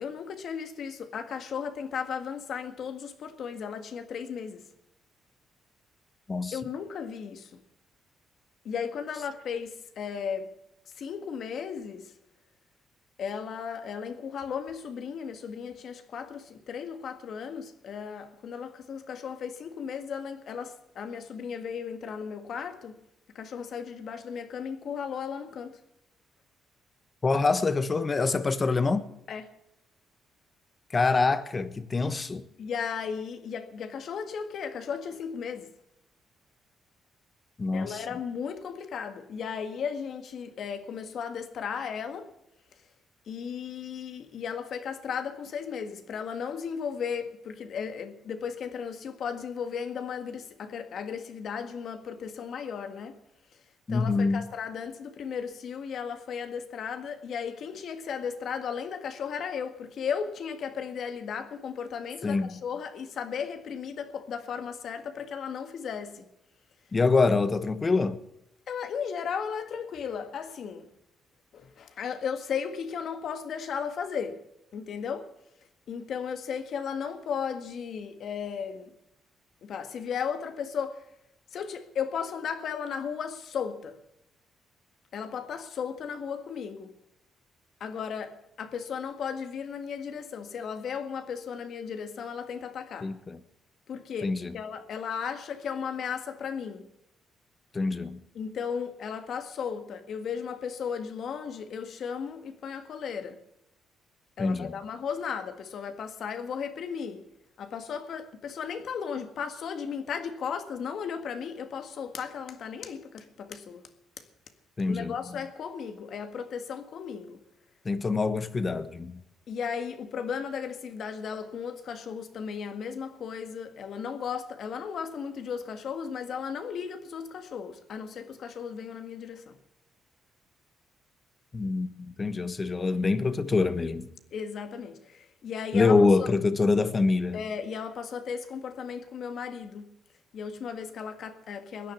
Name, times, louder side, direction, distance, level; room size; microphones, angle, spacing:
voice 1, 0.0-4.6 6.5-7.5 8.6-10.5 11.0-12.1 13.2-23.0 23.3-25.8 29.3-29.5 32.6-35.7 37.7-42.3 43.3-53.2 53.9-66.2 68.7-70.9 71.5-74.4 74.7-75.3 75.9-78.9 79.6-81.0 81.5-84.0 85.1-86.9 87.8-93.1 93.9-96.9 98.3-103.4 104.4-107.2 107.6-113.8 114.9-117.4 119.5-129.6 134.3-136.3 137.3-139.9 140.3-141.9, left 7 dB, 65° left, 1.8 m, -35 dB
voice 2, 27.2-29.0 30.9-32.4 37.6-38.0 53.9-54.4 62.2-62.6 66.9-68.2 93.0-93.4 94.2-94.5 97.7-98.2 104.4-104.7 114.8-115.4 117.8-119.2 131.5-134.1 135.7-137.4, left 3 dB, 30° left, 1.2 m, -25 dB
16.5 x 10.5 x 7.3 m
cardioid pair, 90°, 0 cm